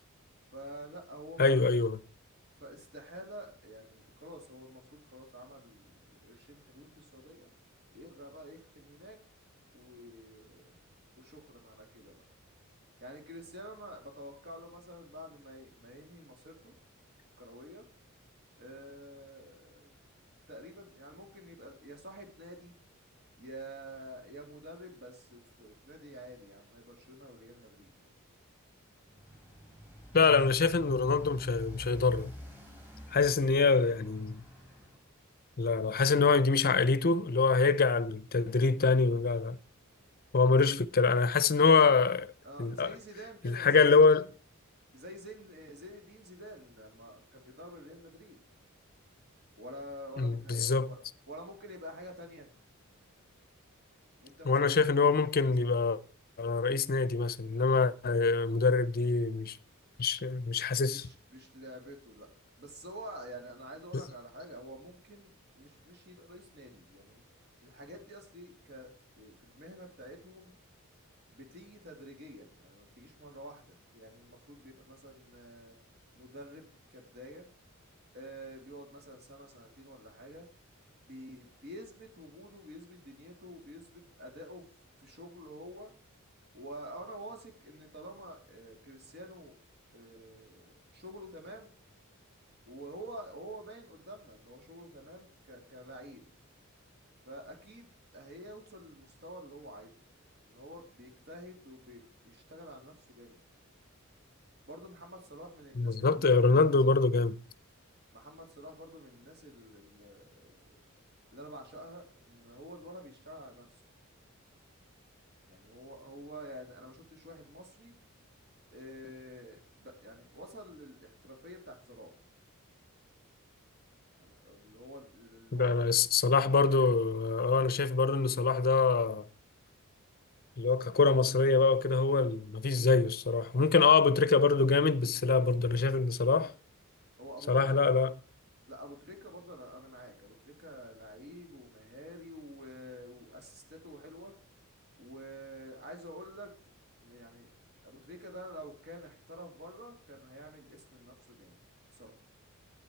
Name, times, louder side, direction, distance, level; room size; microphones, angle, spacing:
voice 1, 0.5-1.8 2.6-7.5 7.9-9.2 9.7-10.9 11.2-12.2 13.0-16.7 17.4-17.8 18.6-20.0 20.5-22.7 23.4-28.1 30.3-30.4 33.2-33.5 40.5-40.7 41.8-42.0 42.4-43.9 44.9-48.4 49.6-52.5 54.2-54.9 60.9-62.3 62.6-67.2 67.6-70.5 71.3-75.8 76.1-77.5 78.1-80.5 81.0-84.7 85.0-85.9 86.5-89.6 89.9-91.7 92.6-96.3 97.2-99.9 100.4-103.4 104.7-106.4 108.1-110.9 111.3-113.7 115.5-117.9 118.7-122.2 124.1-126.0 126.7-127.1 127.6-127.8 137.2-137.8 138.7-144.3 145.0-146.5 147.0-147.5 147.8-151.6 151.9-152.1, equal, 50° right, 3.1 m, -48 dB
voice 2, 1.4-2.0 30.1-32.3 33.1-34.4 35.6-39.6 40.3-42.2 42.6-42.9 43.4-44.2 50.2-50.9 54.5-56.0 56.4-59.6 60.0-61.1 105.8-107.3 125.5-129.2 130.6-136.5 137.5-138.1, left 4 dB, 45° left, 0.7 m, -25 dB
Motorcycle, 29.0-35.0, left 1 dB, 10° right, 3.8 m, -48 dB
12.0 x 9.2 x 4.6 m
head